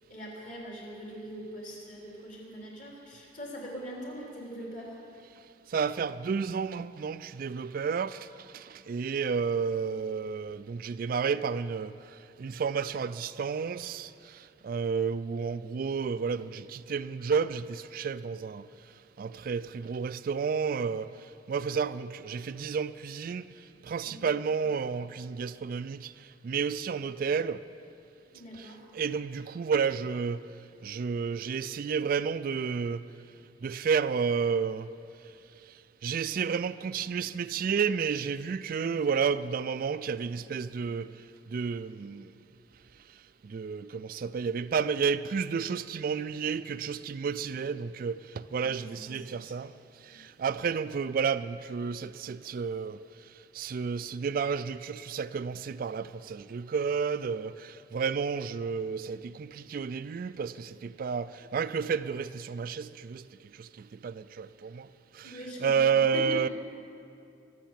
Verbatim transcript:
Et après, bah, j'ai évolué au poste de project manager. Toi, ça fait combien de temps que tu es développeur? Ça va faire deux ans maintenant que je suis développeur. Et euh, donc j'ai démarré par une, une formation à distance. Euh, où en gros, euh, voilà, donc j'ai quitté mon job, j'étais sous-chef dans un, un très très gros restaurant. Euh, moi, il faut savoir, donc j'ai fait dix ans de cuisine, principalement en cuisine gastronomique, mais aussi en hôtel. Et donc du coup, voilà, je, je, j'ai essayé vraiment de, de faire... Euh, j'ai essayé vraiment de continuer ce métier, mais j'ai vu que, voilà, au bout d'un moment, qu'il y avait une espèce de... de De, comment ça s'appelle, il y avait pas, il y avait plus de choses qui m'ennuyaient que de choses qui me motivaient, donc euh, voilà, j'ai décidé de faire ça. Après, donc euh, voilà, donc euh, cette, cette, euh, ce, ce démarrage de cursus a commencé par l'apprentissage de code. Euh, vraiment, je, ça a été compliqué au début parce que c'était pas, rien que le fait de rester sur ma chaise, si tu veux, c'était quelque chose qui n'était pas naturel pour moi. Euh,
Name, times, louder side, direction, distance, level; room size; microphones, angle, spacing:
voice 1, 0.1-5.0 24.0-24.3 28.3-28.8 48.6-49.5 50.1-50.2 65.2-66.5, right 1 dB, 45° left, 3.7 m, -42 dB
voice 2, 5.7-8.3 8.5-11.9 12.4-18.6 19.2-21.1 21.5-23.4 23.8-26.1 26.4-27.6 28.6-30.4 30.8-33.0 33.6-34.9 36.0-41.1 41.5-42.3 43.4-49.7 50.0-53.0 53.5-63.2 63.6-64.9 65.1-65.3 65.6-66.5, right 6 dB, 50° right, 0.3 m, -31 dB
23.5 x 8.0 x 7.4 m
head